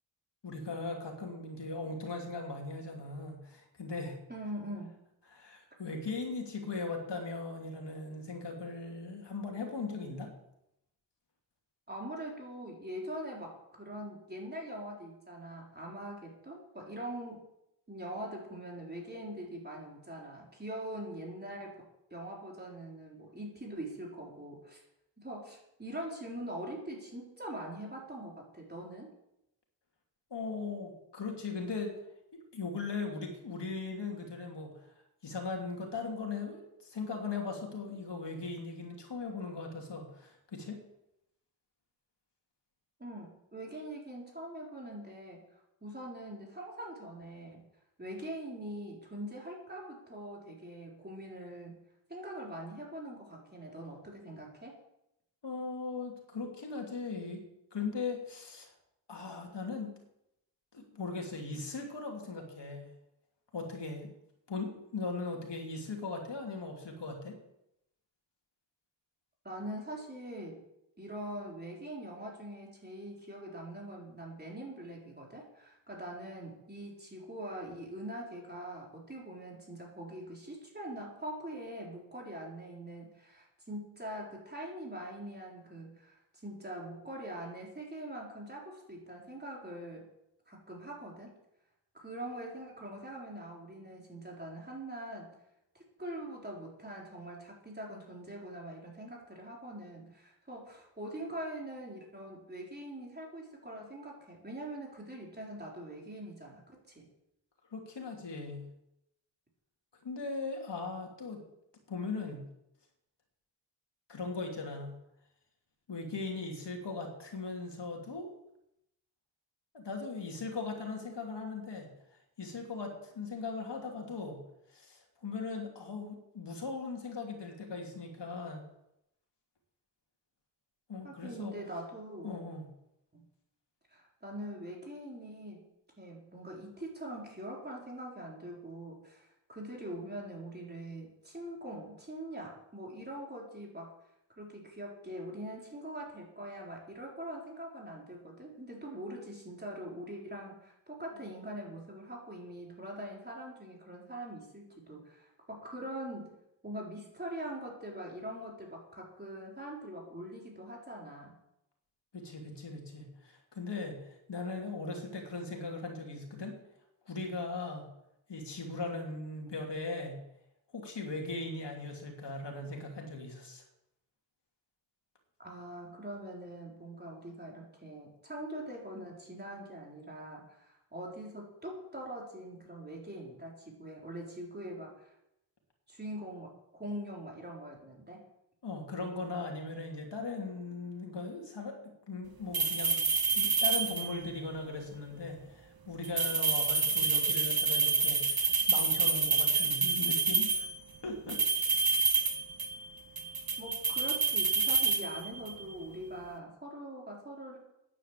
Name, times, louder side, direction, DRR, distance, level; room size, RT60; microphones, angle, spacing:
voice 1, 0.4-4.2 5.3-10.3 30.3-32.0 32.3-34.9 35.2-40.8 55.4-57.4 57.7-58.7 59.1-59.9 60.7-62.9 63.5-64.1 64.5-67.4 107.7-108.7 110.0-111.4 111.9-112.4 114.1-115.0 115.9-118.3 119.7-121.9 122.4-124.4 124.7-128.6 130.9-131.5 132.2-132.6 162.1-166.6 167.1-167.9 168.3-170.2 170.7-173.6 188.6-200.7 201.0-201.4, left 3 dB, 65° left, 1 dB, 3.1 m, -39 dB
voice 2, 4.3-4.9 11.9-17.4 17.9-21.8 22.1-24.8 25.2-29.1 43.0-45.4 45.8-47.6 48.0-51.8 52.1-54.7 69.4-70.6 71.0-90.1 90.5-91.3 91.9-95.3 95.7-107.1 131.0-132.3 133.1-133.2 133.9-135.7 136.0-143.9 144.4-156.3 156.6-161.3 175.4-185.1 185.9-188.3 203.6-207.6, right 1 dB, 20° right, -2 dB, 4.4 m, -43 dB
sound 1, 192.5-194.3 196.0-200.8 201.3-202.9 203.2-205.6, right 4 dB, 55° right, 1.8 m, -28 dB
10.0 x 10.0 x 7.7 m, 0.82 s
wide cardioid pair, 115°, 44 cm